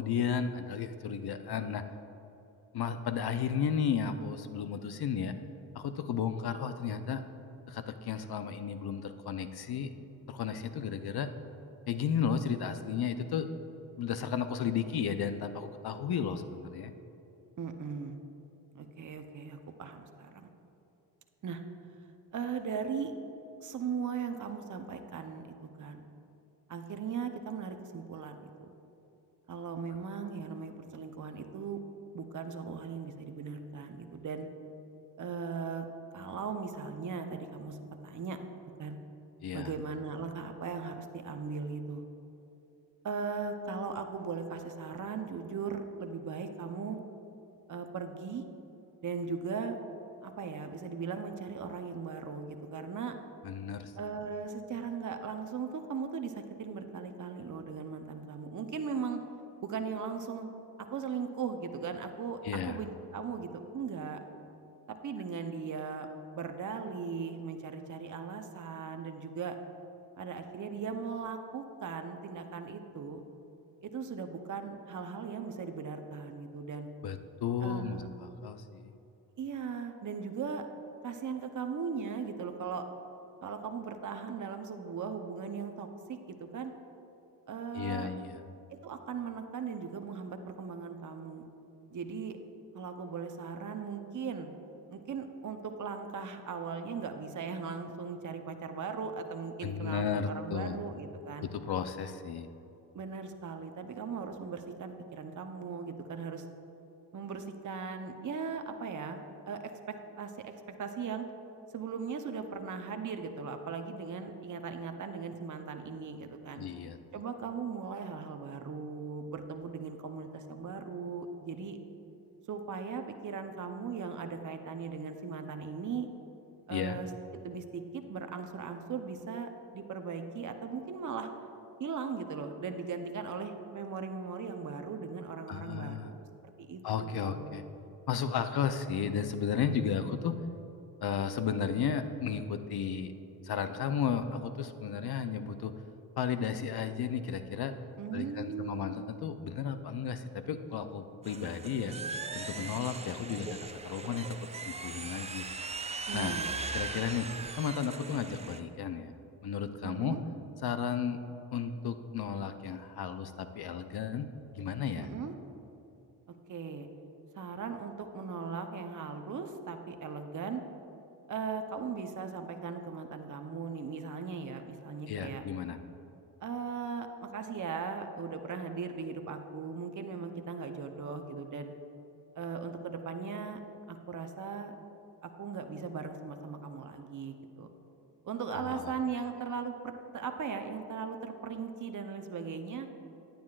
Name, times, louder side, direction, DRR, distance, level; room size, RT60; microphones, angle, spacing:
voice 1, 0.0-1.8 2.7-5.4 5.7-7.2 7.7-9.9 10.3-11.3 11.9-13.5 14.0-16.9 39.4-39.7 53.4-53.9 62.4-62.8 77.0-78.9 87.7-88.4 99.6-100.9 101.4-102.5 116.6-117.2 126.7-127.0 135.5-136.2 136.8-137.6 138.1-140.3 141.0-143.1 143.4-145.7 146.2-147.7 148.1-151.9 152.3-155.5 156.1-156.4 156.7-157.3 157.6-159.1 159.4-160.2 160.6-161.2 161.5-164.3 164.5-165.1 175.1-175.8 188.5-188.9, left 7 dB, 50° left, 10 dB, 0.6 m, -34 dB
voice 2, 17.6-18.2 18.7-20.5 21.4-21.6 22.3-23.1 23.6-25.4 25.8-26.1 26.7-28.7 29.5-31.8 32.1-34.5 35.2-35.8 36.1-38.4 38.8-39.0 39.5-42.0 43.0-47.0 47.7-48.4 49.0-49.7 50.2-53.2 54.0-59.2 59.6-60.5 60.8-64.2 64.9-66.1 66.3-69.6 70.2-73.2 73.8-76.9 77.6-78.1 79.4-80.7 81.0-82.8 83.4-86.7 87.5-88.1 88.7-91.5 91.9-92.4 92.7-94.5 94.9-101.5 102.9-106.4 107.1-111.3 111.7-116.6 117.1-121.8 122.5-126.1 126.7-127.1 127.4-131.3 131.8-137.6 148.0-148.8 156.1-156.6 159.8-160.2 165.0-165.3 166.3-166.9 167.4-170.6 171.3-175.4 176.4-181.7 182.3-183.6 183.9-184.7 185.2-187.7 188.2-192.9, right 5 dB, 40° right, 7 dB, 0.7 m, -38 dB
sound 1, 151.2-158.6, right 4 dB, 15° right, 0.4 m, -39 dB
10.0 x 9.2 x 2.4 m, 2.9 s
supercardioid pair, 40°, 49 cm